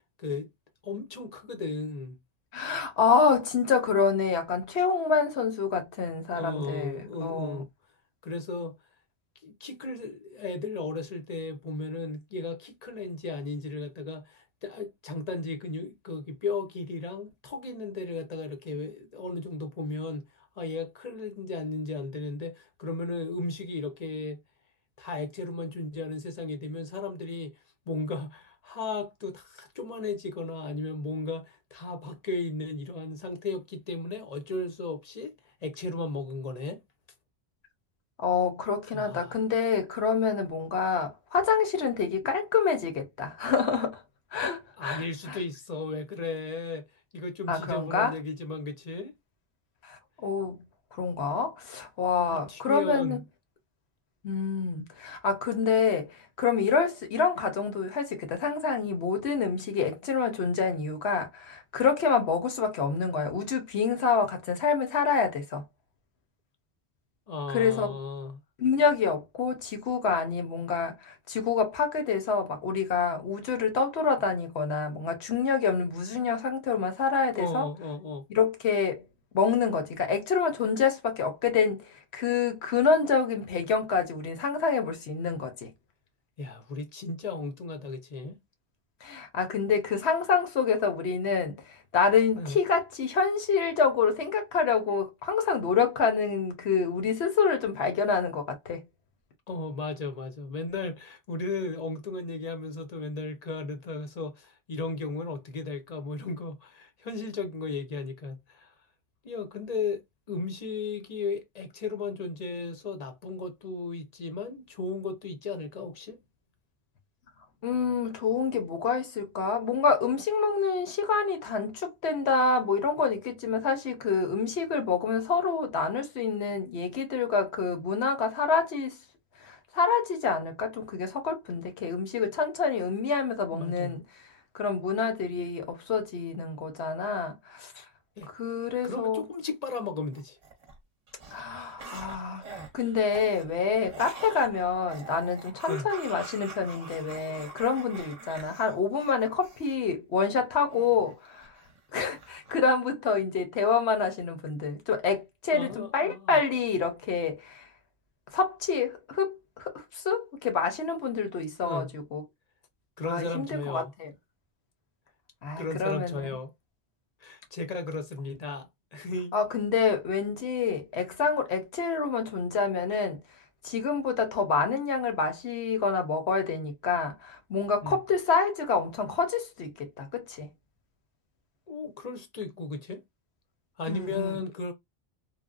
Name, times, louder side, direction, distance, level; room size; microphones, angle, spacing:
voice 1, 0.2-0.5 0.8-2.2 6.3-7.7 8.2-8.8 9.4-24.4 25.0-27.5 27.9-36.8 38.9-39.4 44.8-46.8 47.1-49.1 52.3-53.2 67.3-68.4 77.3-78.3 86.4-88.4 92.4-92.6 99.5-108.7 109.2-110.0 110.3-116.2 133.5-134.1 138.2-138.3 138.6-140.4 141.8-142.1 145.7-145.9 155.5-156.4 161.6-161.9 163.0-163.9 165.6-166.5 167.2-169.3 177.8-178.0 181.7-183.0 183.8-184.7, left 3 dB, 45° left, 0.6 m, -35 dB
voice 2, 2.5-7.6 38.2-44.0 44.3-45.4 47.5-48.1 49.8-50.6 50.9-53.2 54.2-56.1 56.4-65.6 67.5-67.9 68.6-77.7 78.3-79.0 79.3-85.7 89.0-98.8 117.6-129.0 129.4-134.0 134.5-137.8 138.3-139.2 141.3-151.5 151.9-157.7 158.3-162.2 163.0-164.1 165.4-166.2 169.3-173.2 173.6-180.5 183.9-184.4, left 5 dB, 85° left, 1.1 m, -27 dB
Zombie freak biting, 140.1-140.8 141.1-149.8 150.7-151.8 152.1-152.6, right 4 dB, 40° right, 0.8 m, -45 dB
3.2 x 2.0 x 2.4 m
omnidirectional pair, 1.1 m